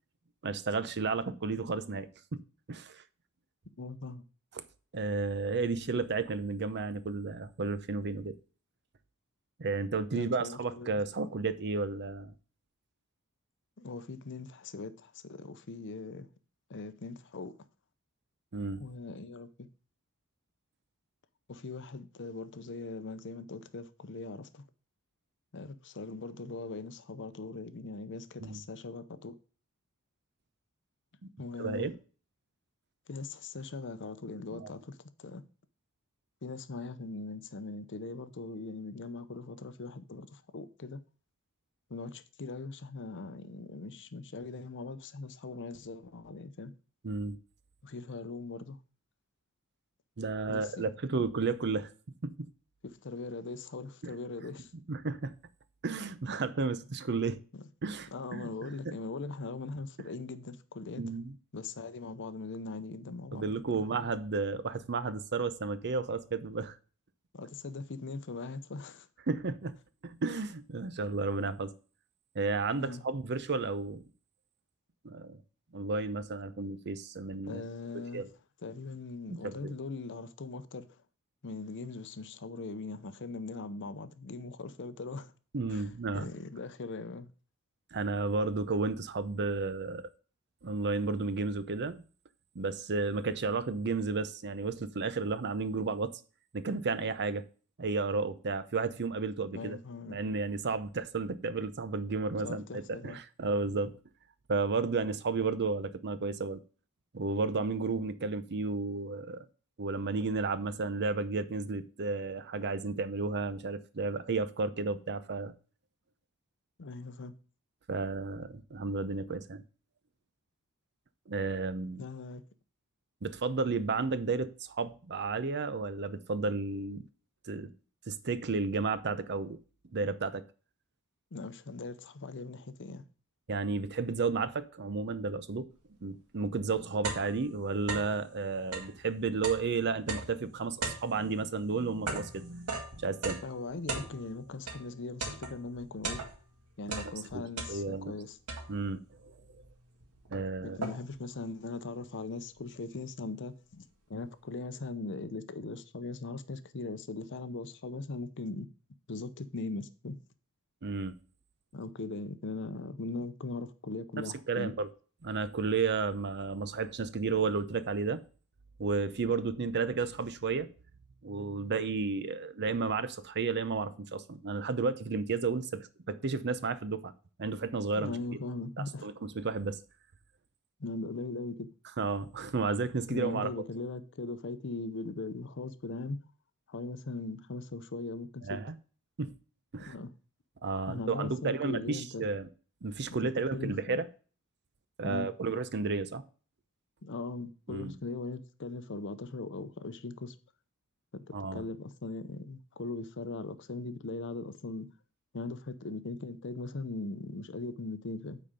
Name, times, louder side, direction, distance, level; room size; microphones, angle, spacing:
voice 1, 0.4-2.4 2.7-3.0 4.9-8.3 9.6-12.3 18.5-18.8 28.4-28.6 31.6-31.9 34.5-34.7 47.0-47.4 50.2-51.9 52.2-52.5 54.0-54.1 54.9-55.3 55.8-57.4 57.8-58.5 61.0-61.3 63.3-66.8 69.3-69.7 70.0-71.7 72.3-74.0 75.0-75.4 75.7-77.6 78.1-78.3 79.3-79.7 85.5-86.3 87.9-90.1 90.6-92.0 92.5-96.1 96.5-97.4 97.8-99.8 100.1-104.0 104.5-106.6 107.1-109.4 109.8-115.5 117.9-119.6 121.3-122.0 123.2-127.0 127.4-127.7 128.1-129.6 129.9-130.4 133.5-135.7 136.0-143.4 147.3-147.4 147.7-148.1 148.7-149.3 150.3-150.8 160.8-161.1 164.5-164.9 165.2-168.2 168.8-170.7 171.2-177.1 177.4-178.1 178.8-179.8 182.0-183.5 188.5-188.7 189.2-189.3 189.7-189.9 190.6-192.5 192.8-194.1 195.0-196.2 197.7-197.9 201.3-201.6, right 4 dB, 50° right, 0.7 m, -32 dB
voice 2, 3.8-4.2 10.1-11.3 13.8-16.3 16.7-17.6 18.8-19.7 21.5-24.6 25.5-29.4 31.4-31.9 33.1-35.4 36.4-41.0 41.9-46.7 47.8-48.8 50.5-50.9 52.8-54.7 57.5-57.6 58.1-61.0 61.5-63.4 63.7-63.8 67.3-69.1 72.8-73.0 77.5-78.2 78.6-81.0 81.4-85.3 85.7-87.3 99.5-100.2 102.4-103.2 116.8-117.4 122.0-122.4 131.3-133.1 143.4-146.2 146.8-148.4 150.6-158.7 159.1-160.2 161.7-164.7 178.0-179.1 180.8-181.7 183.1-186.2 186.7-188.6 189.8-190.1 190.9-192.2 193.1-194.0 195.0-195.3 197.0-200.4 201.1-204.9 205.3-208.4, left 3 dB, 55° left, 0.7 m, -40 dB
sound 1, 136.1-136.2 136.6-138.2 138.6-144.9 145.2-146.6 146.8-148.1 148.5-149.0 149.6-149.7 150.0-151.3, right 3 dB, 90° right, 1.8 m, -39 dB
8.8 x 4.3 x 5.0 m
head